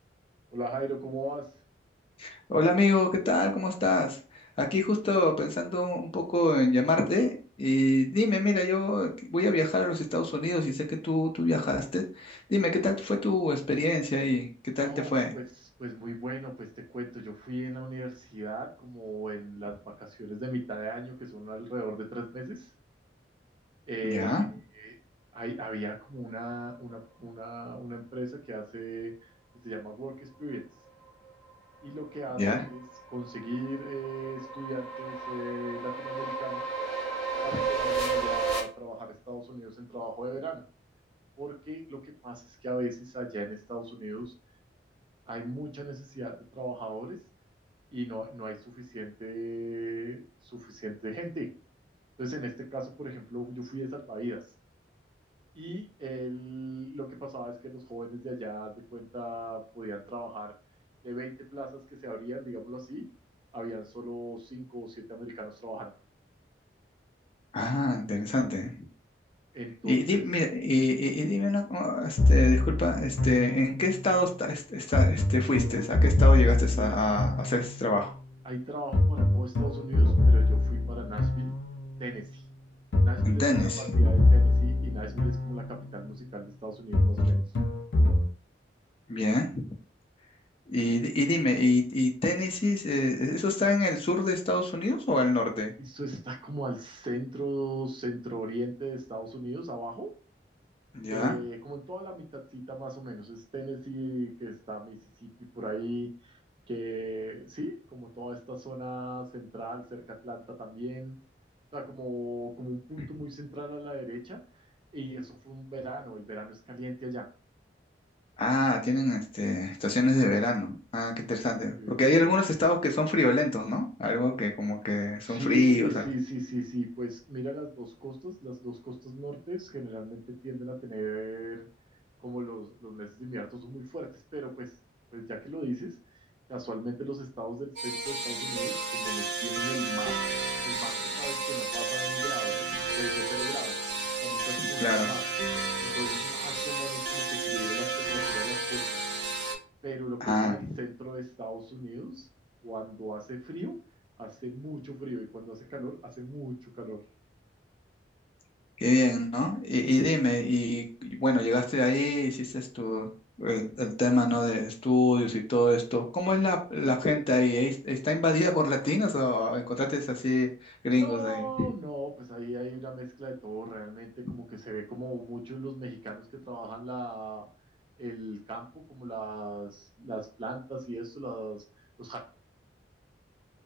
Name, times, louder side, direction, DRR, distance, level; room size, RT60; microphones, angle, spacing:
voice 1, 0.5-1.5 14.8-15.5 15.8-22.7 23.9-24.4 24.7-25.0 25.3-29.3 29.6-30.6 31.8-32.8 33.1-36.6 37.4-40.6 41.4-44.3 45.3-47.2 47.9-51.5 52.2-54.4 55.5-60.5 61.0-63.1 63.5-65.9 69.5-70.3 76.7-77.0 78.4-81.5 82.0-82.4 83.0-87.4 95.8-100.1 101.1-105.3 105.5-106.4 106.7-111.2 111.7-114.4 114.9-117.3 121.8-122.3 125.2-131.7 132.2-134.7 135.1-135.9 136.5-140.2 140.6-143.7 144.2-145.2 145.8-149.0 149.8-152.3 152.6-153.7 154.2-157.0 170.9-177.5 178.0-181.6 182.0-182.2, right 1 dB, 30° right, 1 dB, 0.5 m, -38 dB
voice 2, 2.2-4.2 4.6-15.3 24.0-24.4 32.4-32.6 67.5-68.9 69.8-78.1 83.2-83.8 89.1-89.7 90.7-95.7 100.9-101.4 118.4-126.0 144.6-145.1 150.2-150.7 158.8-163.1 163.4-171.4, left 2 dB, 30° left, 4 dB, 0.4 m, -26 dB
sound 1, 32.0-38.6, right 5 dB, 5° left, 0.8 m, -33 dB
sound 2, 72.2-74.1 74.9-78.0 78.9-82.0 82.9-86.0 86.9-88.3, left 2 dB, 85° left, 0.5 m, -24 dB
sound 3, 137.8-149.5, right 4 dB, 75° right, 0.6 m, -32 dB
2.5 x 2.2 x 2.6 m, 0.37 s
head